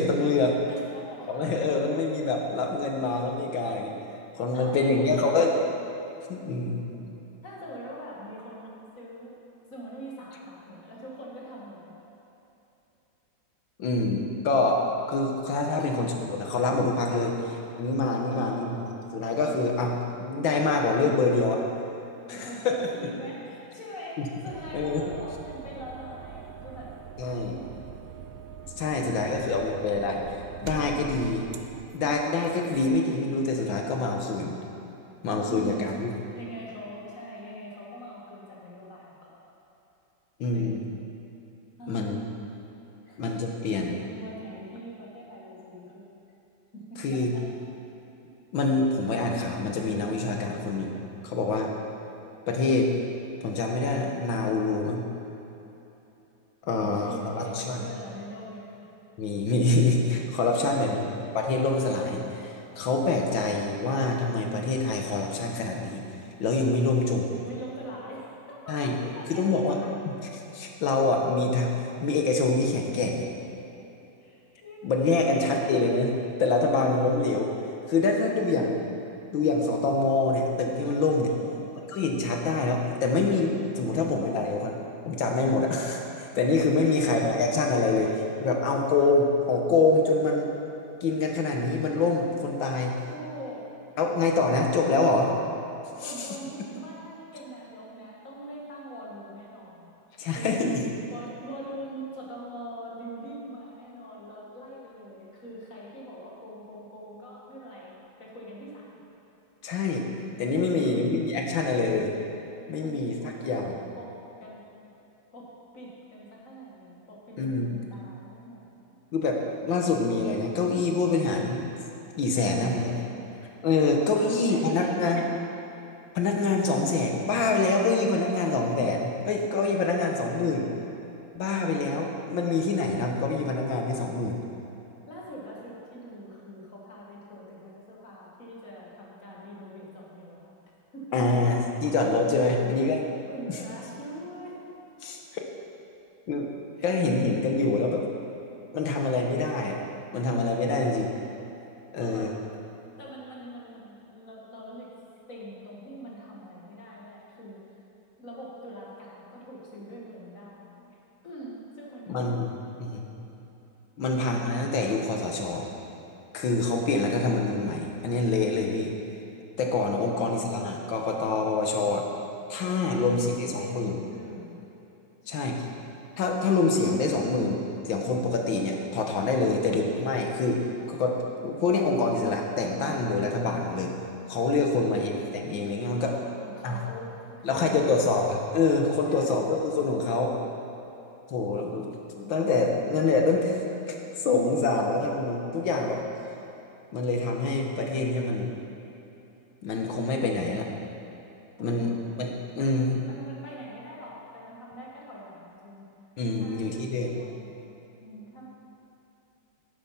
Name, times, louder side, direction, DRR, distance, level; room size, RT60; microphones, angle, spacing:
voice 1, 0.0-0.6 1.3-3.9 4.4-5.5 6.3-6.9 13.8-18.8 19.1-21.6 22.3-22.5 22.8-22.9 24.2-24.3 24.7-25.0 27.2-27.5 28.8-30.2 30.6-31.4 31.9-34.5 35.2-36.1 40.4-40.8 41.9-42.2 43.2-44.0 47.0-47.3 48.5-51.7 52.5-52.9 53.4-55.0 56.6-57.8 59.2-66.0 66.4-67.3 68.7-69.0 69.4-69.8 70.3-73.3 74.8-76.1 76.4-77.5 77.9-78.9 79.3-81.3 81.9-84.7 85.1-88.1 88.4-90.5 91.0-93.0 94.0-95.3 100.2-100.8 109.6-110.0 110.4-112.1 112.7-113.8 117.4-117.7 119.1-121.6 122.2-122.9 123.6-125.2 126.2-130.7 131.3-134.4 141.1-143.1 143.5-143.6 145.0-145.4 146.3-146.5 146.8-148.1 148.7-149.8 150.1-151.1 151.9-152.3 162.1-162.5 162.8-163.0 164.0-165.7 166.3-168.9 169.6-172.1 172.5-174.0 175.3-175.5 176.2-183.9 184.3-186.1 186.6-186.8 187.4-190.4 191.3-191.9 192.2-193.6 193.9-196.0 196.9-198.5 199.6-200.7 201.6-201.9 202.2-203.0 206.2-207.2, left 3 dB, 90° left, 2 dB, 1.8 m, -26 dB
voice 2, 0.7-1.5 4.5-5.6 7.4-9.4 9.7-12.0 15.8-16.2 18.3-18.7 22.3-26.9 27.4-27.8 28.9-30.1 35.4-35.9 36.3-39.4 40.5-40.9 41.8-42.1 43.1-43.2 43.7-46.1 46.7-47.5 56.8-58.8 60.6-61.2 67.2-70.0 74.2-74.4 74.6-74.9 75.2-75.6 81.3-82.0 86.8-87.3 88.0-88.6 93.1-93.7 96.0-99.9 100.3-107.9 108.2-108.9 110.7-111.2 112.8-113.5 114.0-114.6 115.3-118.7 122.4-123.6 123.9-125.3 135.1-140.5 140.9-141.5 141.8-141.9 142.5-142.7 143.3-144.7 146.8-146.9 150.7-151.5 152.0-152.6 153.0-154.9 155.3-157.6 158.2-162.7 162.9-163.2 164.0-164.4 170.1-170.5 172.9-174.6 175.3-175.6 179.5-179.8 184.7-185.0 186.0-188.1 189.1-189.5 195.0-195.4 201.6-202.1 202.7-205.9 206.4-207.5 208.0-208.5, equal, 45° left, -4 dB, 2.1 m, -42 dB
sound 1, 24.5-32.9, right 8 dB, 70° right, 0.8 m, -43 dB
9.7 x 8.2 x 5.6 m, 2.9 s
omnidirectional pair, 2.0 m